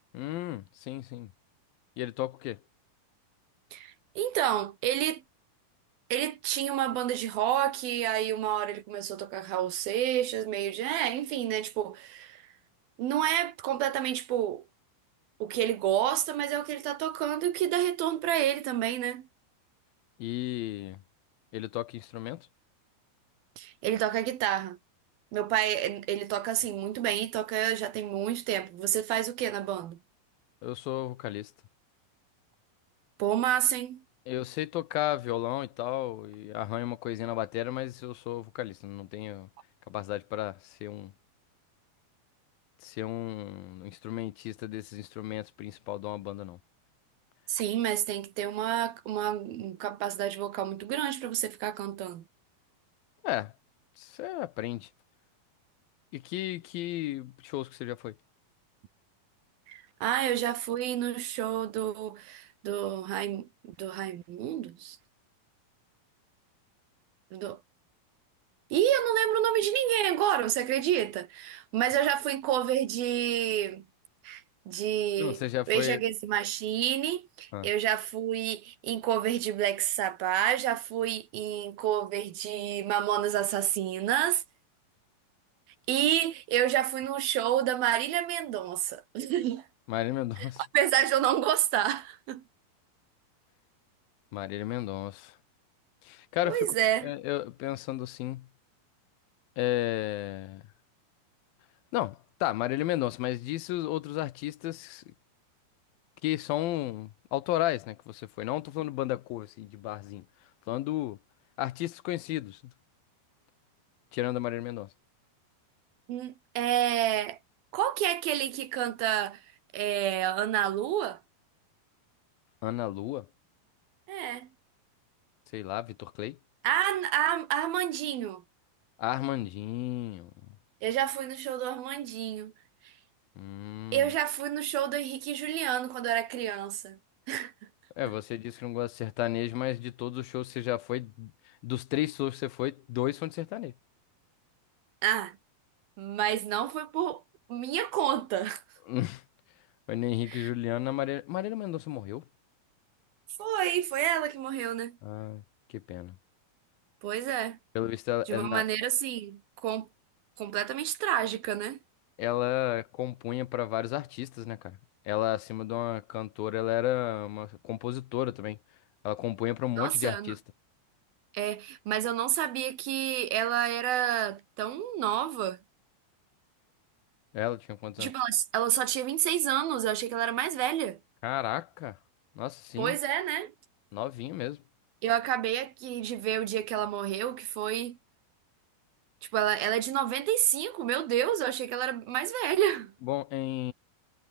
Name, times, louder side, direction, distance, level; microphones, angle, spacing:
voice 1, 0.1-1.3 2.0-2.6 20.2-21.0 21.5-22.5 30.6-31.5 34.3-39.5 39.9-41.1 42.8-46.6 53.2-53.5 54.0-54.9 56.1-58.2 75.2-76.0 77.5-77.7 89.9-90.6 94.3-95.4 96.0-96.7 97.0-98.5 99.6-100.6 101.9-105.0 106.2-110.2 110.7-111.2 111.6-112.6 114.1-114.9 122.6-123.3 125.5-126.4 129.0-130.3 133.4-134.1 138.0-141.3 141.6-143.7 148.9-149.2 149.9-152.2 155.0-155.4 155.7-156.2 157.8-158.6 162.2-164.8 165.1-168.6 169.1-170.4 177.3-178.1 181.2-182.0 182.4-183.0 183.9-184.6 193.0-193.7, left 15 dB, 80° left, 2.7 m, -33 dB
voice 2, 3.7-5.2 6.1-12.4 13.0-14.6 15.4-19.3 23.6-24.8 25.3-30.0 33.2-34.0 47.5-52.2 59.7-65.0 67.3-67.6 68.7-73.8 74.2-75.4 75.7-84.4 85.9-89.6 90.7-92.4 96.5-97.1 116.1-117.4 117.7-119.4 119.7-121.2 124.1-124.5 126.6-128.4 130.8-132.5 133.9-137.0 137.3-137.5 145.0-145.4 146.0-147.2 147.5-148.6 150.3-150.5 153.4-155.0 157.0-157.6 158.3-159.9 160.4-161.8 169.8-170.3 171.3-175.6 178.0-181.0 182.8-183.5 185.0-188.0 189.3-192.9, right 12 dB, 75° right, 3.4 m, -29 dB
omnidirectional pair, 4.3 m